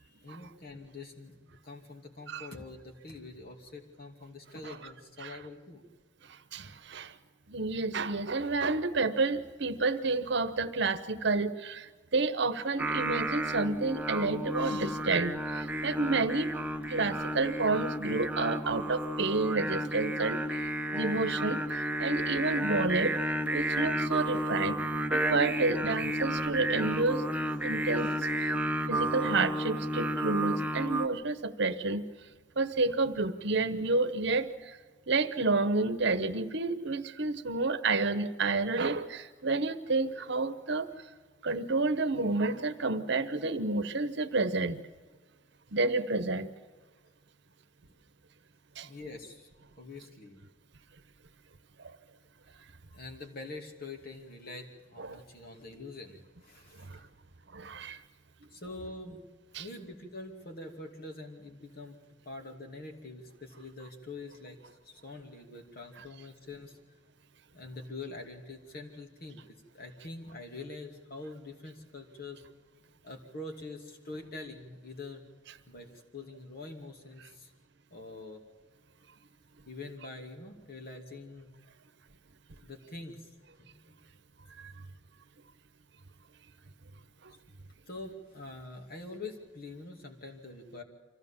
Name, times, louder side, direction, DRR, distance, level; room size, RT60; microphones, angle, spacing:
voice 1, 0.0-5.8 48.8-49.5 49.8-50.4 52.9-57.1 58.5-59.2 59.6-62.0 62.3-64.6 64.8-66.8 67.5-69.4 69.7-72.4 72.8-75.2 75.7-77.5 77.9-78.4 79.7-81.5 82.6-83.3 83.6-84.0 87.9-90.8, left 2 dB, 55° left, 3 dB, 2.7 m, -45 dB
voice 2, 6.5-7.1 7.5-11.8 12.1-16.5 16.8-20.4 20.9-23.2 23.5-24.8 25.1-27.2 27.6-28.1 28.4-28.5 28.9-32.0 32.6-34.5 35.1-40.9 41.4-44.8 45.7-46.5 48.8-48.9 55.0-55.2 57.5-58.0 59.5-59.6 84.6-84.7, right 3 dB, 65° right, 11 dB, 1.0 m, -30 dB
Singing, 12.8-31.1, right 1 dB, 10° right, 0.8 m, -32 dB
25.0 x 15.0 x 7.3 m, 1.5 s
head